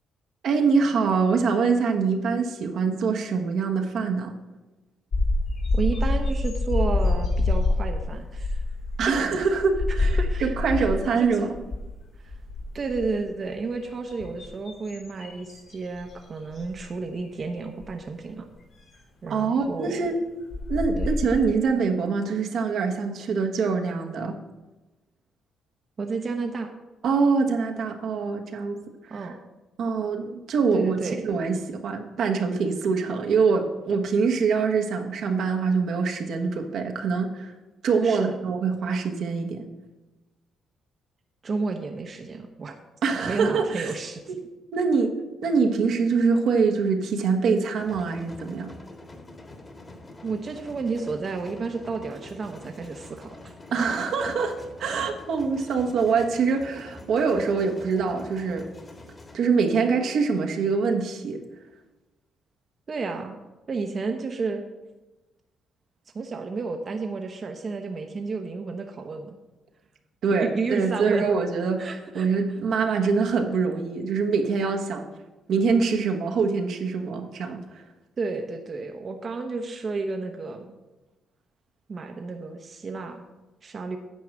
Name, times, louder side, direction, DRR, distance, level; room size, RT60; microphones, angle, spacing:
voice 1, 0.4-4.3 9.0-11.5 19.3-20.2 20.7-24.4 27.0-28.8 29.0-29.3 29.8-31.0 31.2-37.5 37.8-39.6 43.0-43.9 44.3-44.4 44.7-45.1 45.4-48.7 53.7-58.7 59.3-61.4 70.2-75.1 75.5-77.8, right 5 dB, 70° right, 2 dB, 1.2 m, -24 dB
sound 1, 5.1-11.2 11.5-11.9 12.2-13.2 13.9-16.1 16.5-16.8 17.8-17.9 20.1-20.2 20.5-21.4, left 2 dB, 60° left, 3.0 m, -26 dB
voice 2, 5.7-8.6 10.2-10.5 10.8-10.9 11.2-11.5 12.2-12.3 12.7-18.5 19.2-20.1 21.0-21.1 26.0-26.7 29.1-29.4 30.7-31.2 38.0-38.3 41.4-42.8 43.2-44.2 50.2-53.5 62.9-63.4 63.7-64.6 66.1-69.3 70.4-71.3 71.8-72.3 78.2-80.6 81.9-83.2 83.6-84.0, right 4 dB, 40° right, 4 dB, 0.9 m, -31 dB
sound 2, 47.8-59.4, left 2 dB, 30° left, 1.7 m, -45 dB
9.4 x 4.7 x 7.6 m, 1.1 s
cardioid pair, 90°, 0 cm